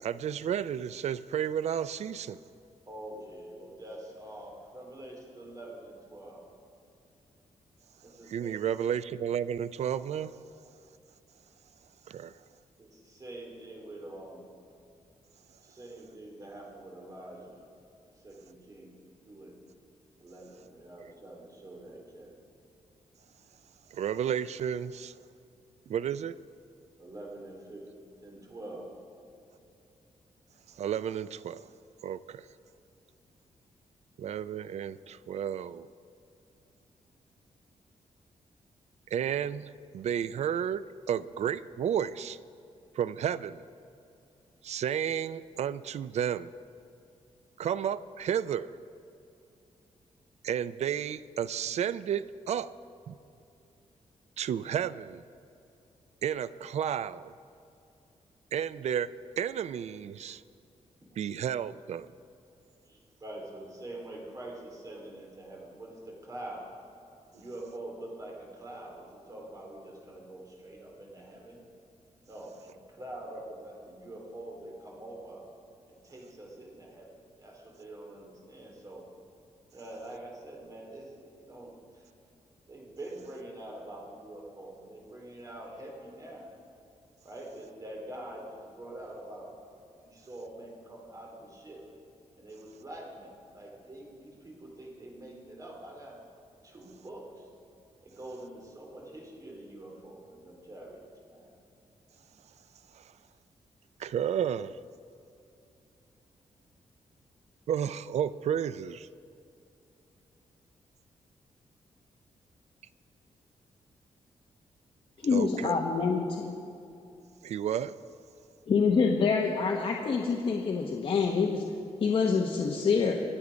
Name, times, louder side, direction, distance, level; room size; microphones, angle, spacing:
voice 1, 0.0-2.4 8.3-10.4 12.1-12.3 23.9-25.1 25.9-26.4 30.8-31.7 32.0-32.5 34.2-35.9 39.1-42.4 42.9-43.6 44.6-46.5 47.6-48.7 50.4-52.7 53.1-53.2 54.4-55.2 56.2-57.3 58.5-59.1 59.4-60.4 61.2-62.1 102.9-103.1 104.0-104.8 107.7-109.1 115.3-115.8 117.4-118.0, right 9 dB, 65° right, 0.4 m, -32 dB
voice 2, 2.9-6.5 8.0-8.6 12.8-14.5 15.6-17.6 18.1-19.0 19.3-19.6 20.2-22.3 27.0-27.9 28.2-28.9 62.8-66.7 67.3-71.6 72.3-75.5 75.9-79.1 79.7-82.1 82.7-86.5 87.2-89.5 90.0-91.9 92.4-96.2 96.6-97.5 98.0-101.5, right 1 dB, 30° right, 2.9 m, -45 dB
voice 3, 115.2-116.5 118.7-121.6 122.0-123.2, left 5 dB, 50° left, 1.0 m, -26 dB
24.0 x 8.4 x 5.1 m
wide cardioid pair, 150°, 12 cm